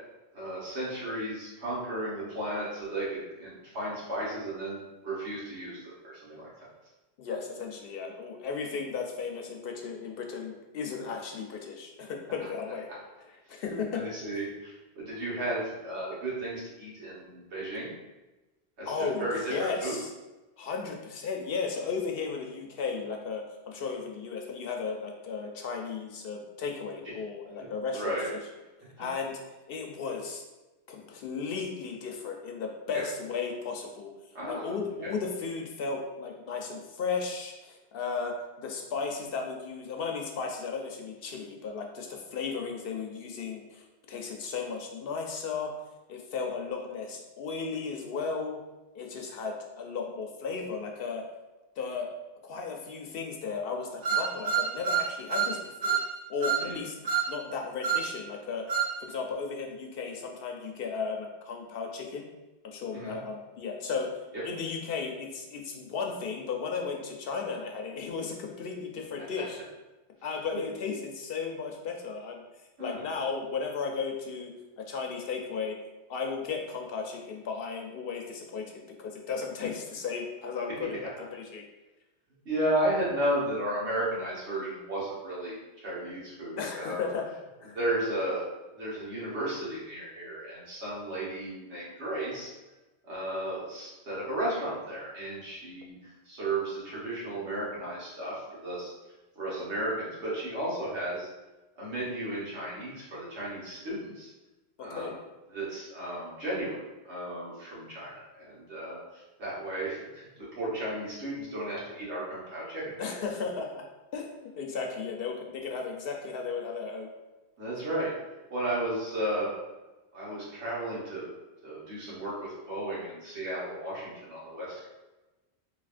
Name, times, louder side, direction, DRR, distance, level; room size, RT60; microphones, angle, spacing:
voice 1, 0.3-6.5 13.5-13.6 13.9-17.9 18.8-20.0 27.6-28.3 29.0-29.1 32.9-33.0 34.3-34.7 35.0-35.1 56.6-56.8 62.9-63.2 70.5-70.6 72.8-73.0 82.4-87.1 87.7-88.4 88.7-92.5 93.1-98.9 99.3-101.3 101.8-104.3 104.8-105.1 105.5-106.8 107.0-112.9 117.6-118.1 118.5-119.5 120.1-121.3 121.6-124.9, right 1 dB, 90° right, -7 dB, 1.6 m, -34 dB
voice 2, 7.2-12.9 13.5-14.0 18.9-20.1 20.6-28.1 29.0-29.4 29.7-30.4 30.9-34.1 34.5-45.7 46.1-48.6 48.9-51.2 51.8-52.1 52.4-56.0 56.3-56.9 57.3-58.7 59.0-62.3 62.6-64.1 64.4-69.6 70.2-72.4 72.8-75.8 76.1-78.7 79.0-81.6 86.6-87.3 87.6-87.8 104.8-105.1 113.0-113.9 114.1-117.1, left 5 dB, 65° left, 1 dB, 0.7 m, -35 dB
Bombole azoto, 54.0-55.5 55.8-56.1 56.4-56.7 57.0-57.3 57.8-58.1 58.7-58.9, right 7 dB, 55° right, 0.5 m, -27 dB
4.0 x 2.7 x 2.4 m, 1.1 s
omnidirectional pair, 1.1 m